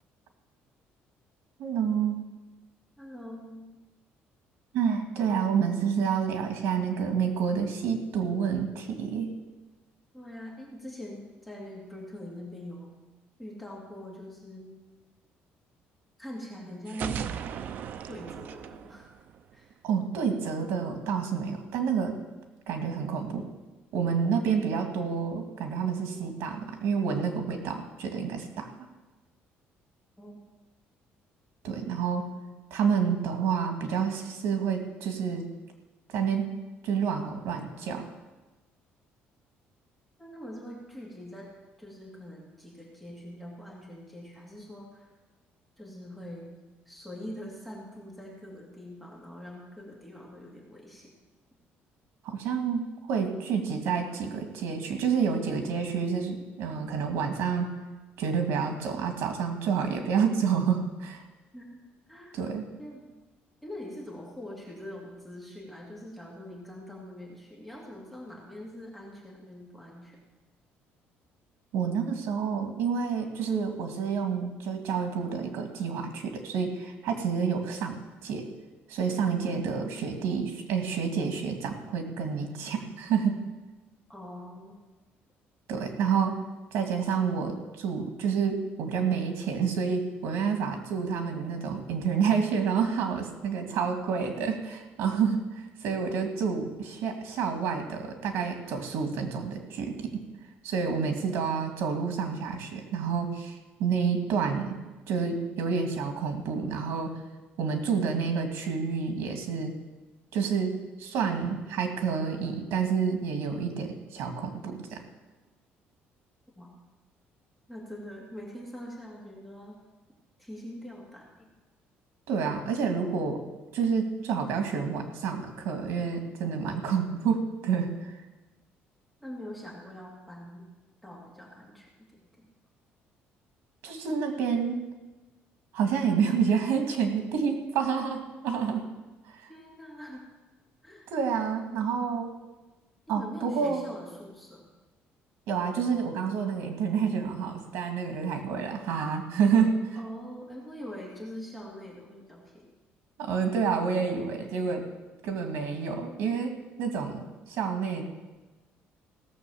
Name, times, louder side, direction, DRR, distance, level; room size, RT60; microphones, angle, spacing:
voice 1, 1.6-2.2 4.7-9.3 19.8-22.2 22.7-23.5 23.9-28.7 31.6-32.2 32.7-35.5 36.1-36.5 36.8-38.1 52.2-52.8 53.1-57.7 58.2-61.3 62.3-62.7 71.7-78.4 78.9-83.4 85.7-86.4 86.7-100.2 100.6-104.8 105.1-107.2 107.6-109.7 110.3-110.7 111.0-115.0 122.3-123.4 123.7-128.1 133.8-134.9 135.7-138.8 139.3-139.5 141.1-142.3 143.1-143.8 145.5-150.0 153.2-154.9 155.2-157.2 157.5-158.0, right 6 dB, 90° right, 5 dB, 2.1 m, -29 dB
voice 2, 3.0-3.7 10.1-12.9 13.4-14.7 16.2-17.4 18.1-19.1 19.5-19.8 30.2-30.4 40.2-41.5 41.8-45.1 45.8-46.5 46.9-51.1 61.5-61.8 62.1-62.4 62.8-63.1 63.6-70.2 84.1-84.8 116.6-116.7 117.7-119.8 120.4-121.5 129.2-130.7 131.0-131.9 132.4-132.5 139.5-140.2 140.8-141.1 143.1-144.6 150.0-152.7, left 1 dB, ahead, -4 dB, 2.3 m, -43 dB
sound 1, 16.9-19.7, right 8 dB, 45° right, 0.5 m, -37 dB
16.5 x 6.8 x 7.2 m, 1.2 s
cardioid pair, 180°, 4 cm